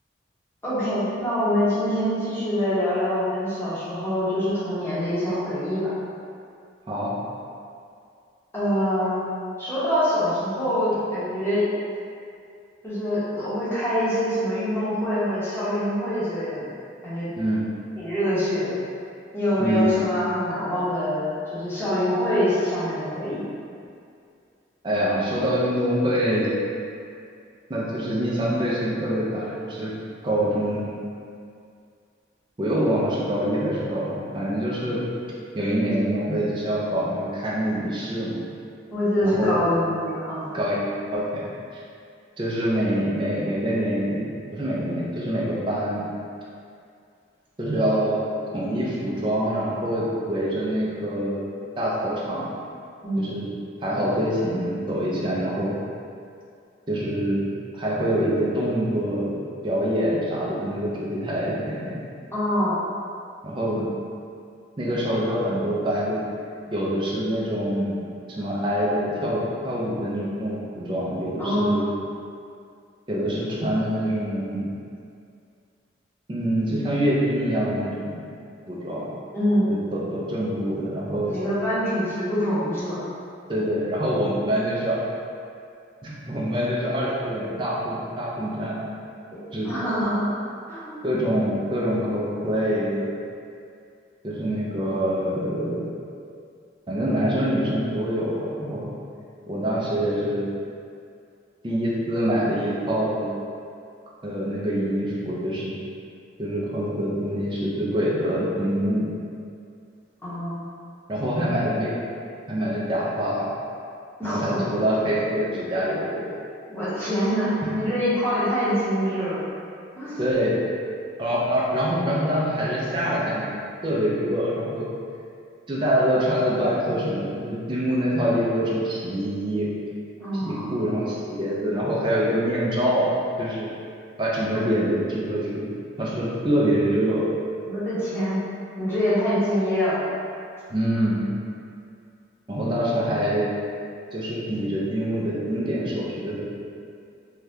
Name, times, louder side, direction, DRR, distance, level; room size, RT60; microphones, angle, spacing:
voice 1, 0.6-5.9 8.5-9.2 9.6-11.6 12.8-16.7 17.0-17.3 18.0-18.7 19.3-23.4 38.9-40.5 53.0-53.3 62.3-62.8 71.4-71.8 79.3-79.8 81.3-83.0 89.3-90.3 90.7-90.9 110.2-110.6 114.2-114.6 116.7-119.4 120.0-120.2 124.2-124.3 130.2-130.7 134.5-134.7 137.7-138.4 138.8-140.0, equal, 10° left, -12 dB, 0.9 m, -25 dB
voice 2, 19.6-20.0 24.8-26.5 27.7-29.9 30.2-30.9 32.6-35.0 35.5-38.4 39.2-39.6 40.5-41.4 41.7-41.8 42.4-46.0 47.6-48.2 48.5-51.4 51.8-52.5 53.2-53.5 53.8-55.8 56.9-57.4 57.7-59.3 59.6-62.0 63.4-63.9 64.8-66.2 66.7-67.9 68.4-71.9 73.1-74.6 76.3-78.1 78.7-79.1 79.7-81.4 83.5-85.0 86.0-88.8 89.5-89.7 91.0-93.1 94.2-95.8 96.9-98.9 99.5-100.4 101.6-103.3 104.2-105.7 106.4-109.1 111.1-111.9 112.5-113.5 114.2-116.3 120.2-120.6 121.2-124.9 125.7-129.7 130.3-133.1 133.4-133.7 134.2-135.7 136.0-137.3 140.7-141.3 142.5-143.5 144.1-146.4, equal, 25° right, -6 dB, 0.4 m, -25 dB
2.7 x 2.3 x 3.3 m, 2.4 s
head